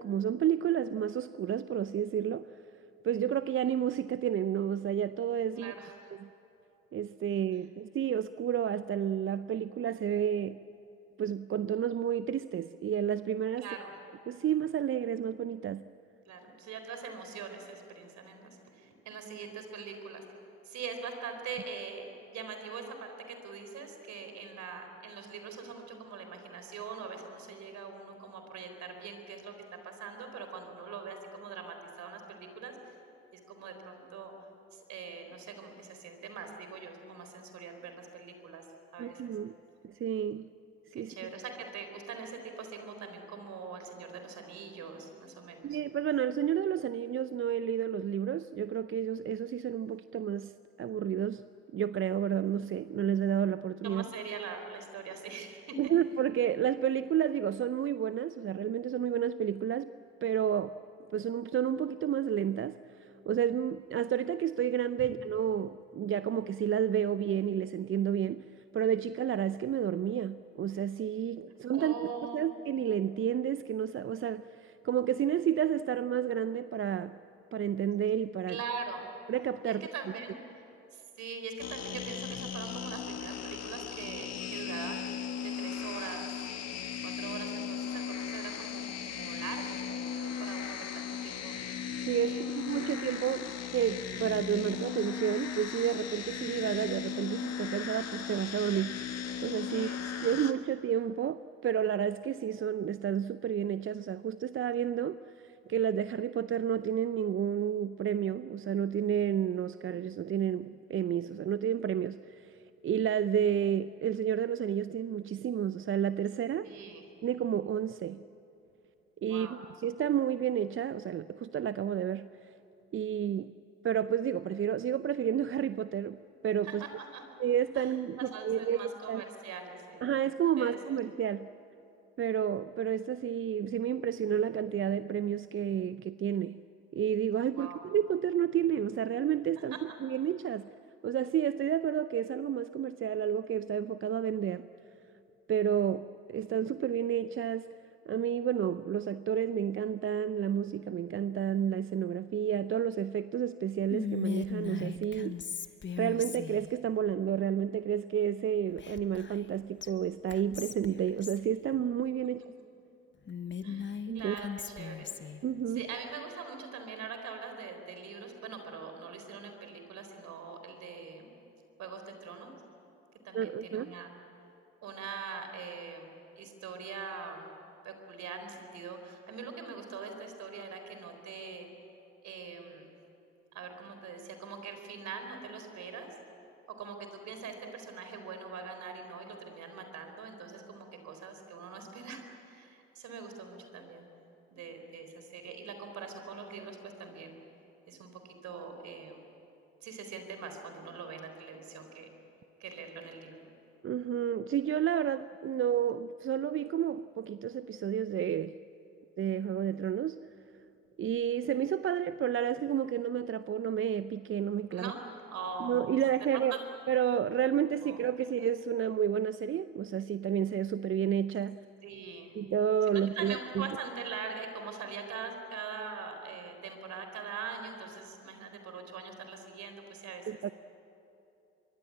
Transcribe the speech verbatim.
como son películas más oscuras, por así decirlo, pues yo creo que ya ni música tienen, ¿no? O sea, ya todo es muy, Claro. este, pues sí, oscuro, hasta la película se ve, pues con tonos muy tristes, y en las primeras, Claro, pues sí, más alegres, más bonitas. claro. O sea, ya otras emociones se expresan en las, en las siguientes películas. Sí, es bastante eh, llamativo esa parte que tú dices, que en la, en los libros se usa mucho como la imaginación, o a veces no se llega uno como a proyectar bien qué es lo que está pasando, pero cuando uno lo ve así como dramatizado en las películas, es como de pronto, eh, no sé, como que se siente más, digo yo, es como más sensorial ver las películas a veces. Ujú. Sí, Qué sí, chévere. O sí. sea, que te gustan ese tipo así como también como El Señor de los Anillos, más o menos. Sí, pues bueno, El Señor de los Anillos no he leído los libros. Yo creo que ellos, esos sí son un poquito más aburridos. Yo creo, ¿verdad? No sé, no les he dado la ¿Cómo oportunidad. sería la, la historia así? Porque las películas, digo, son muy buenas, o sea, realmente son muy buenas películas, pero pues son, un- son un poquito más lentas. O sea, es m- hasta ahorita que estoy grande ya no, ya como que sí las veo bien y les entiendo bien, pero de chica la verdad es que me dormía. O sea, sí, son tantas cosas que ni le Oh, entiendes, que no sabes, o sea, como que sí necesitas estar más grande para, para entender y para, claro. para Y es captar que todo esto. también, sí, y es que también yo pienso que esas fueron como las primeras películas que, que duraban de tres horas, cuatro horas, entonces el proceso era como, como largo, incluso para uno ver tanto tiempo Sí, es que es mucho tiempo que para tomar tu atención, pues sí, de repente sí divagas, de repente si estás cansada, pues te vas a dormir. O sea, sí, sí es mucho tiempo, pero la verdad es que sí son, están súper bien hechas. O sea, justo estaba viendo que las de Harry Potter no tienen ningún premio, o sea, no tienen Oscars, no tienen Emmys, o sea, no tienen premios. Y las de El Señor de los Anillos tienen muchísimos, o sea, la tercera tiene como once. Y sí wow. está muy bien hecha, o sea, justo la acabo de ver. Y, pero pues digo, prefiero, sigo prefiriendo Harry Potter, pero pues sí están Las súper bien hacen más hechas. comerciales, Ajá, es como sí. más Eso. comercial, pero, pero esta sí, sí me impresionó la cantidad de premios que, que tiene. Y digo, ay, ¿por qué Harry Wow. Potter no tiene? O sea, realmente están súper bien hechas. O sea, sí, estoy de acuerdo que es algo más comercial, algo que está enfocado a vender, pero están súper bien hechas. A mí, bueno, los actores me encantan, la música me encantan, la escenografía, todos los efectos especiales que manejan, o sea, Midnight sí, realmente crees que Conspiracy. están volando, realmente crees que ese animal Midnight fantástico está ahí presente, o sea, sí Conspiracy. está muy bien hecho. Midnight Claro, qué chévere. Conspiracy. Sí, a Ujú. mí me gusta mucho también ahora que hablas de, de libros, bueno, pero no lo hicieron en películas, sino el de Juegos de Tronos, que Ah, también tiene ajá. una, una eh, historia peculiar en el sentido. A mí lo que me gustó de esta historia era que no te, em, a ver cómo te decía, como que el final no te lo esperas, o como que tú piensas, este personaje bueno va a ganar y no, y lo terminan matando, entonces como que cosas que uno no espera. Eso me gustó mucho también de, de esa serie. Y la comparación con los libros, pues también es un poquito, eh, sí se siente más cuando uno lo ve en la televisión que, que leerlo en el libro. Ujú. Sí, yo la verdad no, solo vi como poquitos episodios de, de Juego de Tronos y se me hizo padre, pero la verdad es que como que no me atrapó, no me piqué, no me clavó. ¿No? No, y O la de dejé pronto, ver, pero realmente sí creo que oh, sí es una muy buena serie, o sea, sí, también se ve súper bien hecha sí. y todo Sino lo que que también fue le... bastante larga y como salía cada, cada eh, temporada cada año, entonces imagínate por ocho años estarla siguiendo, pues sí, a veces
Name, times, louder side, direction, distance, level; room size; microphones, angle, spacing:
voice 1, 0.0-2.6 3.0-5.7 6.2-6.3 6.9-10.6 11.2-13.7 14.3-15.9 39.0-39.5 39.8-40.5 40.9-41.1 45.6-50.5 50.8-51.4 51.7-54.0 55.8-59.9 60.2-60.8 61.1-68.4 68.7-77.2 77.5-78.6 79.3-79.9 92.1-99.9 100.2-105.2 105.7-112.5 112.8-116.7 117.2-118.2 119.2-122.3 122.9-123.5 123.8-126.2 126.4-126.8 127.4-129.2 130.0-131.5 132.2-136.6 136.9-140.7 141.0-144.7 145.5-147.7 148.1-155.4 156.0-162.4 164.1-164.4 165.4-165.8 173.3-173.9 203.8-208.5 209.2-210.2 211.0-214.9 215.6-216.5 216.9-221.6 222.4-223.7 230.3-230.5, right 9 dB, 45° right, 0.6 m, -31 dB
voice 2, 5.5-6.1 13.6-13.9 16.3-20.3 20.6-29.5 29.8-32.8 33.3-34.3 34.7-38.6 38.9-39.2 40.9-45.8 53.8-55.8 65.0-65.1 71.7-72.5 78.5-79.0 79.6-80.4 80.9-85.0 85.4-86.4 87.0-91.6 92.2-93.3 99.7-100.2 116.6-117.0 119.2-119.6 126.6-127.2 127.7-127.9 128.2-130.1 130.6-130.8 137.5-137.9 139.7-139.8 163.6-165.4 165.7-171.3 171.8-172.5 173.2-174.1 174.8-176.1 176.4-177.5 177.8-181.7 182.2-182.9 183.5-186.1 186.7-194.0 194.5-197.4 197.9-199.2 199.8-202.1 202.6-203.5 214.7-215.0 215.3-215.9 216.3-216.6 217.8-218.0 221.8-222.3 222.9-230.4, right 5 dB, 70° right, 4.1 m, -43 dB
sound 1, 81.6-100.5, left 8 dB, 60° left, 1.6 m, -37 dB
Whispering, 153.9-156.7 158.8-159.5 159.8-159.9 160.3-161.4 163.3-165.4, left 7 dB, 40° left, 1.3 m, -38 dB
25.0 x 23.0 x 8.6 m
hypercardioid pair, 55°, 29 cm